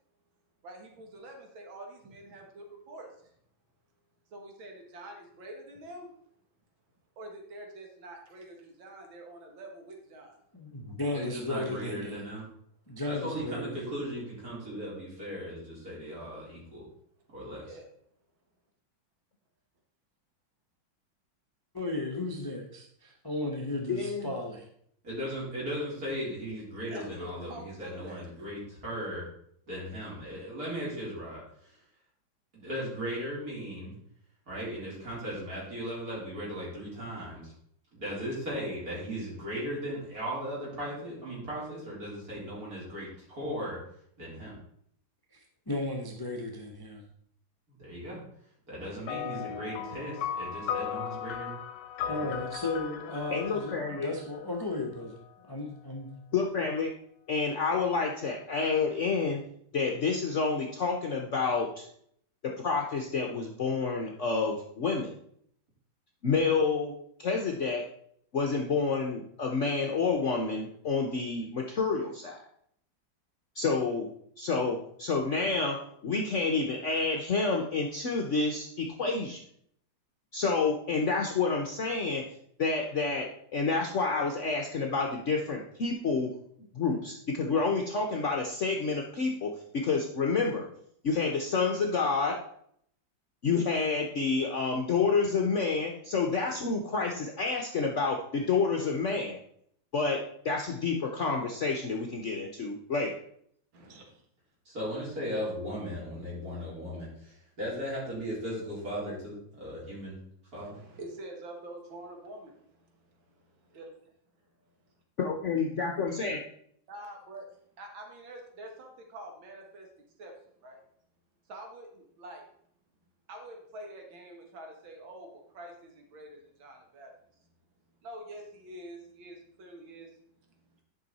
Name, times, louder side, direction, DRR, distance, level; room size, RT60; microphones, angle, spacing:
voice 1, 0.6-3.3 4.3-6.1 7.2-10.4 17.6-17.9 26.9-28.5 103.7-104.2 110.6-114.1 116.9-119.9 120.2-120.3 120.6-120.8 121.5-122.4 123.3-127.1 128.0-130.8, right 1 dB, 85° right, 2 dB, 2.2 m, -46 dB
voice 2, 10.5-12.3 12.9-13.8 21.7-24.7 45.3-47.1 52.1-56.1, left 2 dB, 20° left, 1 dB, 0.7 m, -35 dB
voice 3, 11.1-12.4 13.1-16.8 17.3-17.7 25.0-29.2 29.7-31.7 32.5-33.9 34.5-37.5 37.9-43.8 44.2-44.5 47.7-48.2 48.7-51.5 52.0-52.3 104.7-110.2 110.5-110.8, equal, 50° right, -7 dB, 4.3 m, -37 dB
voice 4, 23.9-24.3 53.3-54.1 56.3-56.9 57.3-59.4 59.7-61.9 62.4-65.1 66.2-66.9 67.2-67.8 68.3-72.4 73.5-74.1 74.4-79.4 80.3-82.3 82.6-86.3 86.7-90.7 91.0-92.4 93.4-99.4 99.9-103.2 115.2-116.4, left 4 dB, 55° left, 1 dB, 0.8 m, -29 dB
sound 1, 49.1-54.8, left 9 dB, 70° left, 1.2 m, -37 dB
10.5 x 5.4 x 4.0 m, 0.67 s
omnidirectional pair, 2.1 m